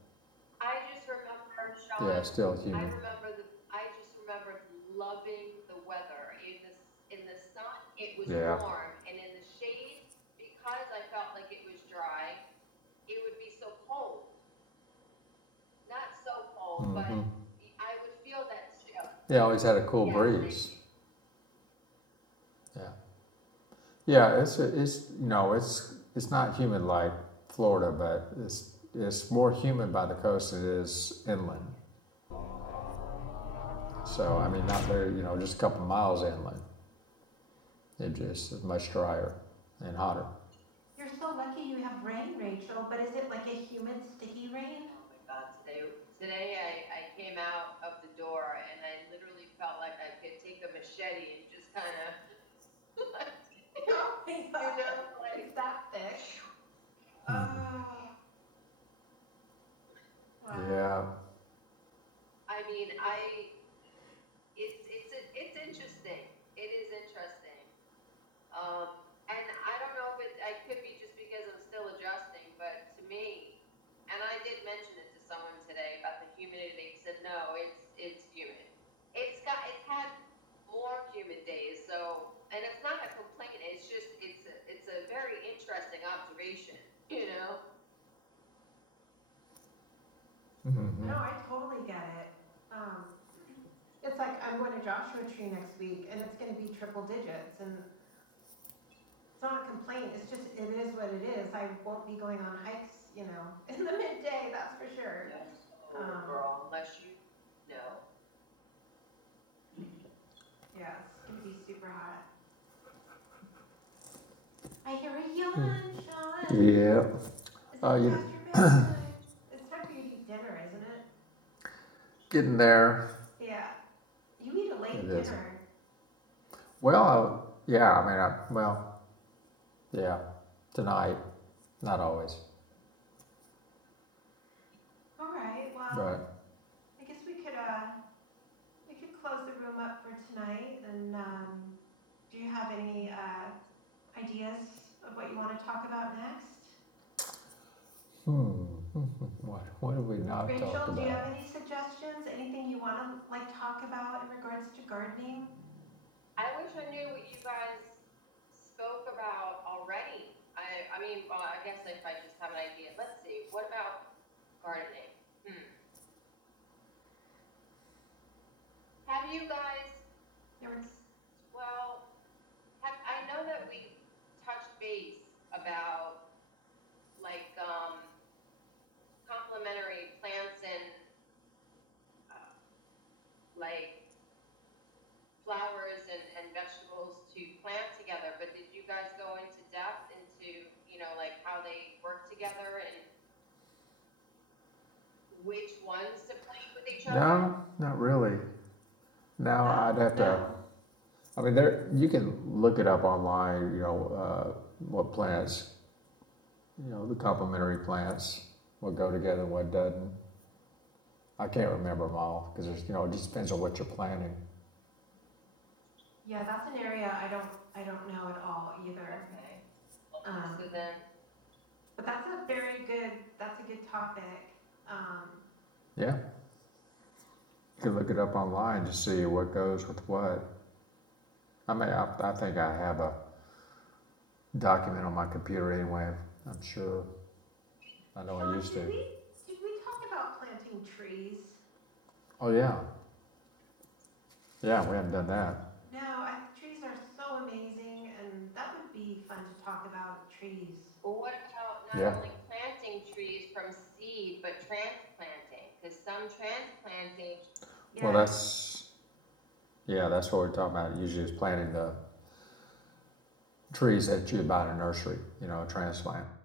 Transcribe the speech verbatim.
I just remember, Sean, yeah, still human. I remember the, I just remember loving the weather. In the, in the sun, it was yeah. warm, and in the shade, because I felt like it was dry, it would be so cold. Not so cold, mm-hmm. but I would feel that chill. Yeah, always had a cool yeah, breeze. Yeah. Yeah, it's, it's, you know, it's, it's not humid like Florida, but it's, it's more humid by the coast than it is inland. So, I mean, not very, you know, just a couple miles inland. It just is much drier and hotter. You're so lucky you have rain, Rachel, but is it like a humid, sticky rain? Oh my God, today, today I, I came out of the door and I literally felt like I could take a machete and just kind of, like, oh my God, you know, like, it's that thick. Mm. Oh. Wow. Yeah. I mean, I, it's, it's, it's interesting. It is interesting. Um, and I don't know if it, I could be just because I'm still adjusting, but to me, and I did mention it to someone today about the humidity. They said, no, it's, it's humid. It's got, it's had more humid days. So, and it's not a complaint. It's just, it's a, it's a very interesting observation, you know? Mm-hmm. No, I totally get it. Um, it's like I'm going to Joshua Tree next week, and it's going to be triple digits, and it's not a complaint. It's just it is what it is. I won't be going on hikes, you know, in the midday. That's for sure. Yes. Oh, um, girl, unless you know. Yeah, it's going to be super hot. I hear a yawn, Sean. Yeah. Uh, you know. Dinner, isn't it? Getting there. Yeah. You eat a late it dinner. Is. Well, I, yeah, I mean, I, well, yeah, tonight, not always. All right, well, right. I guess we could, uh, we could close the room up for tonight, and um, do you have any uh, ideas of what you want to talk about next? Hmm. What, what have we not Rachel, talked about? Rachel, do you have any suggestions? Anything you want to like talk about in regards to gardening? I wish I knew what you guys spoke about already. I, I mean, well, I guess if I just have an idea. Let's see. What about gardening? Hmm. Have you guys? Well, have, I know that we touched base about like um. complementary plants and uh, like flowers and, and vegetables to plant together, but did you guys go into depth into, you know, like how they work together and which ones to plant with each other? No, not really. No, no I'd have no. to, I mean, there you can look it up online, you know, uh, what plants, you know, the complementary plants, what go together and what doesn't. I can't remember them all because there's, you know, it just depends on what you're planting. Yeah, that's an area I don't, I don't know at all either. Okay. Um, so then, but that's a very good, that's a good topic. Um, yeah. You can look it up online to see what goes with what. I mean, I, I think I have a document on my computer anyway. I'm sure. I know Sean, I used to. Did we, did we talk about planting trees? Oh, yeah. Yeah, we haven't done that. No, I, trees are so amazing, and that would be fun to talk about, trees. Well, what about not yeah. only planting trees from seed, but transplanting? Because some transplanting... Yeah. Well, that's... Yeah, that's what we're talking about. Usually is planting the trees that you buy in a nursery, you know, a transplant.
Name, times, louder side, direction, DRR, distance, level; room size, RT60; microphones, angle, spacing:
voice 1, 0.6-2.2 2.7-6.7 7.1-10.0 10.4-12.4 13.1-14.2 15.9-17.1 17.6-19.1 20.0-20.5 31.5-31.6 44.9-45.9 46.2-52.4 53.0-53.2 53.5-53.6 53.9-54.0 54.6-55.4 56.1-56.5 62.5-63.5 64.6-66.2 66.6-67.6 68.5-69.0 69.3-73.5 74.1-77.7 78.0-78.6 79.1-80.1 80.7-86.8 87.1-87.6 105.3-105.4 105.7-107.2 107.7-108.0 109.7-110.1 122.2-122.3 141.4-141.5 155.5-155.9 156.4-157.8 158.8-163.9 164.6-165.1 165.4-165.7 169.1-169.9 171.5-172.0 172.8-173.9 174.4-175.1 175.5-176.1 177.2-178.1 179.3-181.1 182.3-182.5 183.6-183.9 185.5-193.0 195.3-197.4 219.1-219.6 220.1-220.2 220.6-221.1 237.8-237.9 251.0-257.3, equal, 85° right, -2 dB, 4.3 m, -41 dB
voice 2, 2.0-2.9 8.3-8.6 16.8-17.2 19.3-20.7 22.7-22.9 24.1-27.1 27.5-28.6 28.9-31.7 34.0-36.6 38.0-39.3 39.8-40.3 57.3-57.5 60.5-61.1 90.6-91.1 111.2-111.4 113.1-113.2 115.6-115.7 116.5-117.3 117.8-118.2 118.5-118.9 121.6-121.8 122.3-123.2 124.9-125.2 126.5-127.4 127.7-128.8 129.9-130.2 130.7-131.2 131.8-132.4 135.9-136.2 147.2-147.3 148.3-151.2 197.1-197.5 197.8-198.5 199.4-200.4 201.4-204.5 204.8-205.6 206.8-208.4 208.8-210.1 211.4-214.4 226.0-226.2 227.8-230.4 231.7-233.1 234.5-236.2 236.4-237.0 238.2-238.9 242.4-242.8 244.6-245.5 251.9-252.2 258.0-258.8 259.9-262.0 263.7-266.2, equal, 5° left, 3 dB, 1.3 m, -29 dB
sound 1, 32.3-35.7, left 8 dB, 60° left, 0.9 m, -37 dB
voice 3, 41.0-44.9 53.9-54.9 55.3-56.2 57.1-58.2 60.4-61.1 91.0-92.3 92.7-93.6 94.0-97.8 98.1-98.2 99.4-105.5 105.9-106.4 110.7-112.2 114.8-116.7 117.7-119.1 119.5-121.0 123.4-123.7 124.4-125.6 135.2-136.2 137.1-138.0 138.9-141.7 142.3-143.5 144.1-146.8 150.5-155.4 170.6-170.8 199.6-199.8 200.1-200.5 216.2-219.3 220.2-220.7 222.0-224.4 224.8-225.3 238.3-239.1 239.4-241.6 245.8-250.9 257.9-258.3, right 1 dB, 65° right, -3 dB, 3.3 m, -40 dB
23.0 x 11.0 x 2.8 m, 0.71 s
omnidirectional pair, 1.3 m